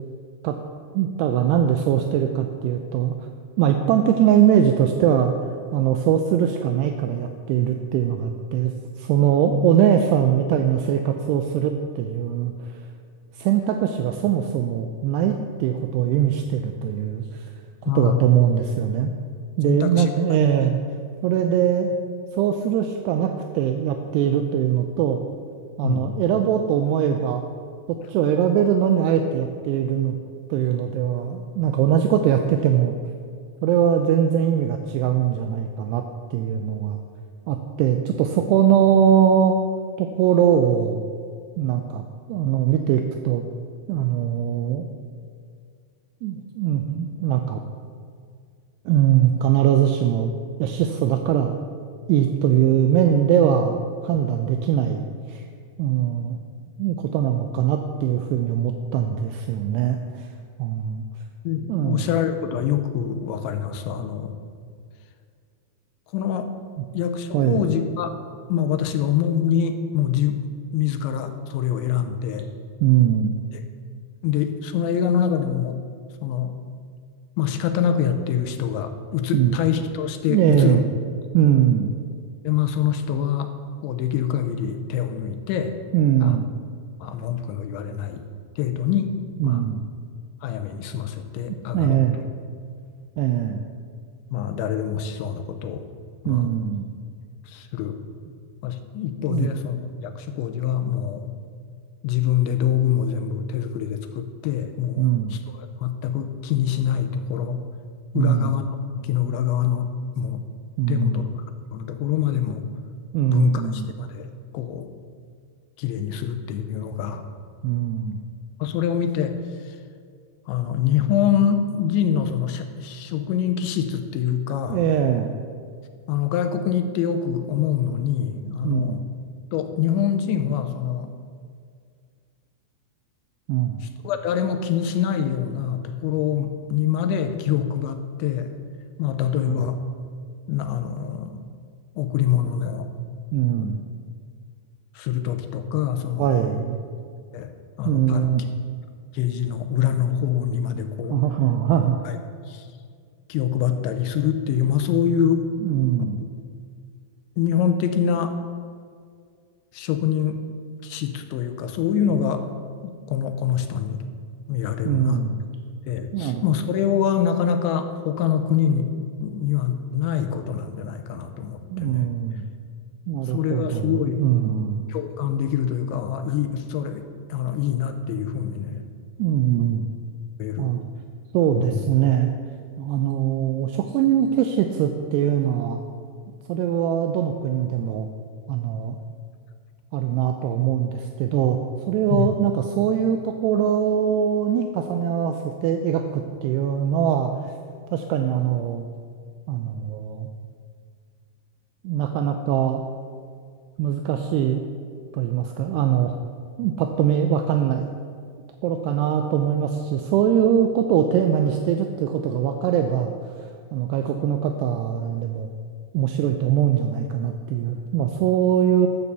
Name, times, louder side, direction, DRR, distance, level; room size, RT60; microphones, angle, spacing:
voice 1, 0.9-3.3 3.6-8.7 9.0-12.7 13.4-15.3 15.6-17.4 17.8-19.1 19.6-20.8 21.2-22.0 22.3-25.2 25.8-27.4 27.9-30.2 30.5-32.9 33.6-36.0 36.3-37.0 37.5-39.6 40.0-41.0 41.6-42.0 42.3-43.5 43.9-44.9 46.2-47.6 48.9-50.3 50.6-51.5 52.1-55.4 55.8-56.4 56.8-60.3 60.6-61.0 61.7-62.1 67.3-67.6 72.8-73.4 79.3-79.5 80.3-80.8 81.3-81.9 85.9-86.5 89.4-89.8 91.5-92.2 93.2-93.6 96.3-96.9 99.3-99.5 105.0-105.4 108.2-108.5 110.8-111.2 113.1-113.9 117.6-118.2 124.7-125.3 128.6-129.0 133.5-133.8 139.3-139.6 143.3-143.8 146.2-146.8 147.9-148.4 151.1-152.0 155.6-156.2 164.9-165.4 166.1-166.4 171.7-172.5 173.1-174.9 179.2-179.9 180.6-180.8 181.3-182.3 182.8-185.8 186.5-188.1 188.5-189.0 189.9-191.6 191.9-197.3 197.9-198.8 199.5-200.3 201.8-202.8 203.8-204.6 205.1-206.2 206.6-207.9 208.6-213.1 213.7-215.5 215.9-218.9, right 10 dB, 85° right, 5 dB, 2.5 m, -21 dB
voice 2, 17.9-18.3 19.6-20.4 25.8-26.1 61.4-64.3 66.1-66.5 66.9-68.1 68.5-70.4 70.7-72.5 73.5-73.6 74.2-75.8 76.2-76.5 77.4-80.8 82.4-83.5 83.8-85.8 86.2-86.4 87.0-88.2 88.6-89.2 89.4-89.7 90.4-92.2 94.3-95.8 96.2-96.5 97.5-98.0 98.6-101.3 102.0-107.6 108.1-108.6 109.0-109.9 110.2-110.4 110.9-111.5 111.7-112.6 113.3-114.3 114.5-114.9 115.8-117.2 118.6-119.4 119.7-119.8 120.5-124.8 126.1-129.0 129.5-131.1 134.0-138.5 139.0-139.8 140.5-141.4 142.0-142.9 143.6-143.7 145.0-146.4 147.3-147.5 147.8-148.3 149.1-151.2 152.1-152.2 152.5-152.7 153.3-155.5 156.0-156.3 157.4-158.4 159.7-160.4 160.8-162.4 162.8-164.0 164.5-165.2 165.9-168.9 169.2-172.1 173.3-174.2 174.9-178.9 180.4-180.7 181.6-181.8 192.1-192.3, left 9 dB, 80° left, 8 dB, 3.1 m, -25 dB
12.0 x 6.9 x 6.8 m, 2.1 s
omnidirectional pair, 5.2 m